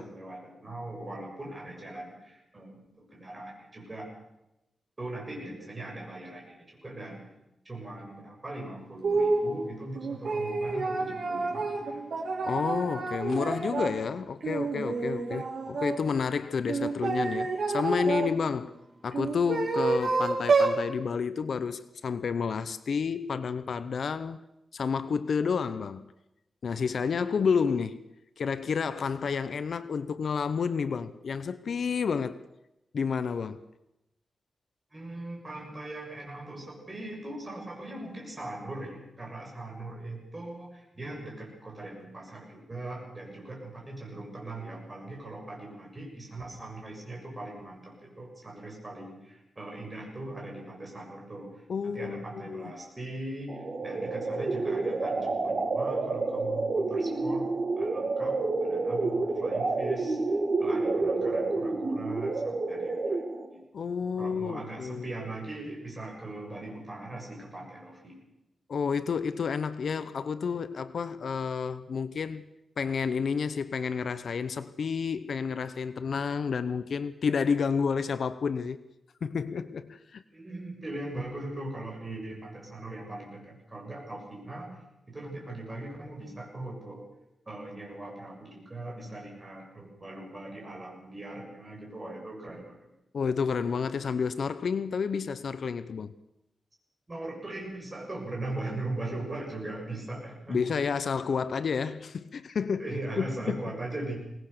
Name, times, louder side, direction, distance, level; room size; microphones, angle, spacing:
voice 1, 0.0-4.1 5.0-7.3 7.7-12.0 34.9-57.5 57.8-60.2 60.6-63.2 63.5-63.6 64.2-68.2 80.3-84.8 85.1-87.0 87.5-92.9 97.1-100.6 102.8-104.2, right 2 dB, 20° right, 6.9 m, -40 dB
sound 1, 9.0-9.5 10.0-14.0 14.4-16.0 16.7-18.3 19.1-20.8, right 3 dB, 70° right, 4.7 m, -28 dB
voice 2, 12.4-18.7 19.0-24.4 24.7-26.1 26.6-28.0 28.4-32.4 32.9-33.6 51.7-52.7 63.7-65.1 68.7-72.5 72.8-78.8 79.2-80.2 93.1-96.1 100.5-102.8 103.2-103.6, left 6 dB, 60° left, 0.8 m, -30 dB
sound 2, 53.5-63.5, right 3 dB, 40° right, 2.5 m, -29 dB
23.0 x 18.5 x 6.7 m
wide cardioid pair, 170°, 0 cm